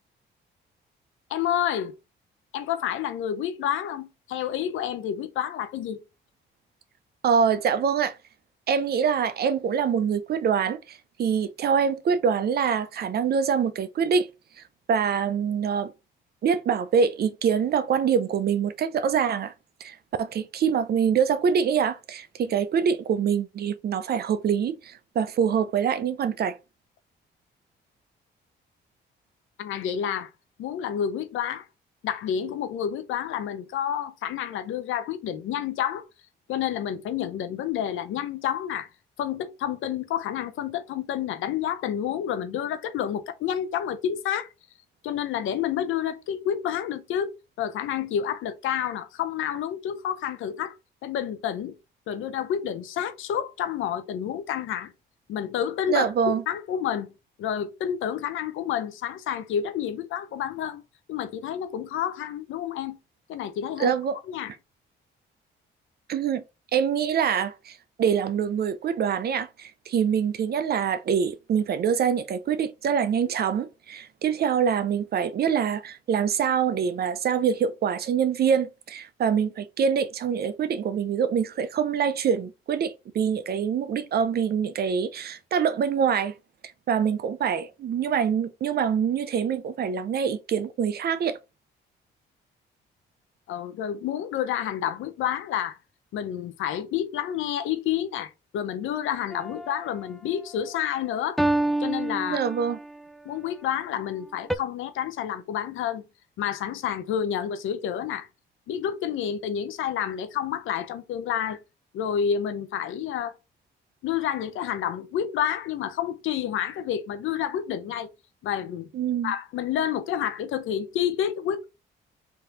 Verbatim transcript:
Em ơi, em có phải là người quyết đoán không? Theo ý của em thì quyết đoán là cái gì? Ờ, dạ vâng ạ. Em nghĩ là em cũng là một người quyết đoán. Thì theo em quyết đoán là khả năng đưa ra một cái quyết định và, ừm, ờ, biết bảo vệ ý kiến và quan điểm của mình một cách rõ ràng ạ. Và cái khi mà mình đưa ra quyết định ấy ạ, thì cái quyết định của mình thì nó phải hợp lý và phù hợp với lại những hoàn cảnh. À vậy là muốn là người quyết đoán. Đặc điểm của một người quyết đoán là mình có khả năng là đưa ra quyết định nhanh chóng. Cho nên là mình phải nhận định vấn đề là nhanh chóng nè, phân tích thông tin, có khả năng phân tích thông tin là đánh giá tình huống rồi mình đưa ra kết luận một cách nhanh chóng và chính xác. Cho nên là để mình mới đưa ra cái quyết đoán được chứ. Rồi khả năng chịu áp lực cao nè, không nao núng trước khó khăn thử thách, phải bình tĩnh rồi đưa ra quyết định sáng suốt trong mọi tình huống căng thẳng. Mình tự tin vào Dạ quyết vâng. đoán của mình, rồi tin tưởng khả năng của mình, sẵn sàng chịu trách nhiệm quyết đoán của bản thân. Nhưng mà chị thấy nó cũng khó khăn đúng không em? Cái này chị thấy hơi Dạ vâng. khó nha. Em nghĩ là để làm được người quyết đoán ấy ạ, thì mình thứ nhất là để mình phải đưa ra những cái quyết định rất là nhanh chóng. Tiếp theo là mình phải biết là làm sao để mà giao việc hiệu quả cho nhân viên. Và mình phải kiên định trong những cái quyết định của mình. Ví dụ mình sẽ không lay chuyển quyết định vì những cái mục đích ơ, vì những cái tác động bên ngoài. Và mình cũng phải nhưng mà nhưng mà như thế mình cũng phải lắng nghe ý kiến của người khác ấy ạ. Ờ, rồi muốn đưa ra hành động quyết đoán là mình phải biết lắng nghe ý kiến nè, rồi mình đưa ra hành động quyết đoán rồi mình biết sửa sai nữa. Cho nên là Dạ vâng. muốn quyết đoán là mình phải không né tránh sai lầm của bản thân, mà sẵn sàng thừa nhận và sửa chữa nè, biết rút kinh nghiệm từ những sai lầm để không mắc lại trong tương lai. Rồi mình phải đưa ra những cái hành động quyết đoán nhưng mà không trì hoãn cái việc mà đưa ra quyết định ngay. Và, Ừm. và mình lên một kế hoạch để thực hiện chi tiết cái quyết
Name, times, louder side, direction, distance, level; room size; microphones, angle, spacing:
voice 1, 1.3-1.9 2.5-6.0 29.6-30.3 30.6-31.7 32.0-36.0 36.5-38.9 39.2-44.5 45.0-47.3 47.6-50.8 51.0-51.7 52.1-54.9 55.3-57.1 57.4-60.8 61.1-63.0 63.3-64.0 64.3-64.5 93.5-95.8 96.1-101.4 101.8-102.4 103.2-106.0 106.4-108.3 108.7-111.6 111.9-113.3 114.0-118.1 118.4-118.9 119.2-121.7, left 9 dB, 80° left, 0.7 m, -29 dB
voice 2, 7.2-8.2 8.7-14.3 14.9-15.9 16.4-19.5 19.8-26.6 55.9-56.4 63.8-64.2 66.1-66.4 66.7-86.3 86.9-91.4 102.3-102.8 118.9-119.3, right 7 dB, 55° right, 0.5 m, -25 dB
sound 1, 99.3-100.0 101.4-103.0 104.5-104.6, right 1 dB, ahead, 0.3 m, -27 dB
3.6 x 2.8 x 3.8 m
cardioid pair, 90°, 20 cm